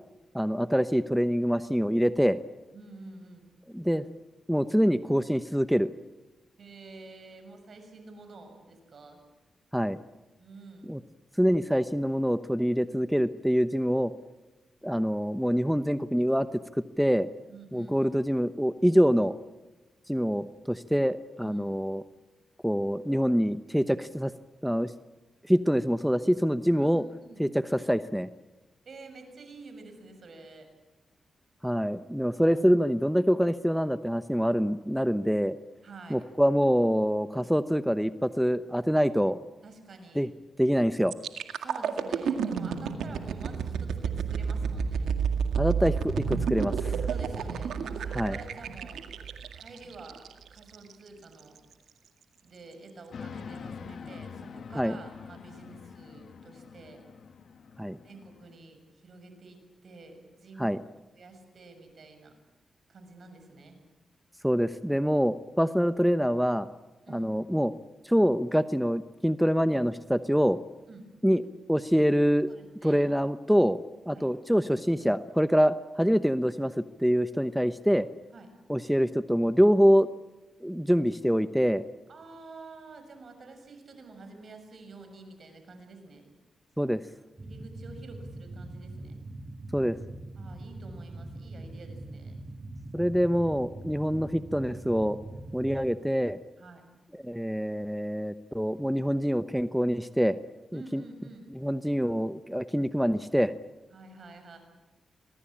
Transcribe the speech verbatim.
あの新しいトレーニングマシンを入れて、うんうんうん、でもう常に更新し続ける。へえ、もう最新のものですか？はい、うん、もう常に最新のものを取り入れ続けるっていうジムをあのもう日本全国にうわーって作って、うんうん、もうゴールドジムを以上のジムをとしてあのこう日本に定着させあフィットネスもそうだし、そのジムを定着させたいですね。えー、めっちゃいい夢ですね、それ。はい、でもそれするのにどんだけお金必要なんだって話にもあるなるんで、はい、もうここはもう仮想通貨で一発当てないとで、できないんですよ。そうですね。でも当たったらもうまず一つで作れますもんね。当たったら一個、一個作れます。そうですよね。はい。はい、まあ、ビジネスとして全国に広げていって、人口を増やしてみたいな感じなんですね。はい、そうです。でもパーソナルトレーナーはあのもう超ガチの筋トレマニアの人たちを、うん、に教えるトレーナーと、あと超初心者、これから初めて運動しますっていう人に対して教える人とも両方準備しておいて。そうです。入り口を広くする感じですね。そうです。ああ、いいと思います。いいアイデアですね。それでもう日本のフィットネスを盛り上げて、はい、えー、っともう日本人を健康にして、うんうんうん、日本人を筋肉マンにして、はいはいはい、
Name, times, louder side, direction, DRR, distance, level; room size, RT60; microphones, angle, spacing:
voice 1, 0.3-2.4 3.7-4.0 4.5-5.9 9.7-10.0 10.8-11.0 11.4-14.1 14.8-16.5 17.0-17.3 17.7-19.3 20.1-22.0 22.6-24.3 24.6-24.9 25.5-27.0 27.4-28.3 31.6-35.6 36.1-39.4 40.2-40.3 40.6-41.1 45.6-47.0 48.1-48.3 54.7-55.0 57.8-58.0 60.6-60.8 64.4-66.7 67.1-67.7 68.0-70.6 71.2-71.4 71.7-72.5 72.8-73.8 74.1-78.1 78.7-80.1 80.6-81.8 86.8-87.0 89.7-90.0 92.9-95.2 95.5-96.4 97.1-100.4 100.7-101.0 101.5-103.5, equal, ahead, 12 dB, 0.9 m, -25 dB
voice 2, 2.7-3.5 6.6-9.2 10.4-10.9 17.5-18.2 21.4-21.8 26.8-27.5 28.8-30.7 32.3-32.8 35.8-36.2 39.6-40.3 41.6-45.1 47.1-49.0 49.5-50.2 50.5-51.6 52.4-57.0 58.0-60.7 61.1-62.3 62.9-63.8 67.1-67.3 70.9-71.1 72.5-73.2 74.1-74.3 78.3-78.5 82.1-86.3 87.4-89.2 90.4-92.4 96.6-96.9 100.7-101.5 103.9-104.6, right 3 dB, 60° right, 6 dB, 6.8 m, -49 dB
sound 1, 41.1-50.9 51.4-51.6, right 6 dB, 85° right, 2.0 m, -30 dB
sound 2, 53.1-58.6, left 6 dB, 70° left, 1.6 m, -45 dB
sound 3, 87.4-95.9, right 2 dB, 30° right, 2.8 m, -42 dB
26.0 x 20.0 x 8.7 m, 1.1 s
cardioid pair, 55°, 0 cm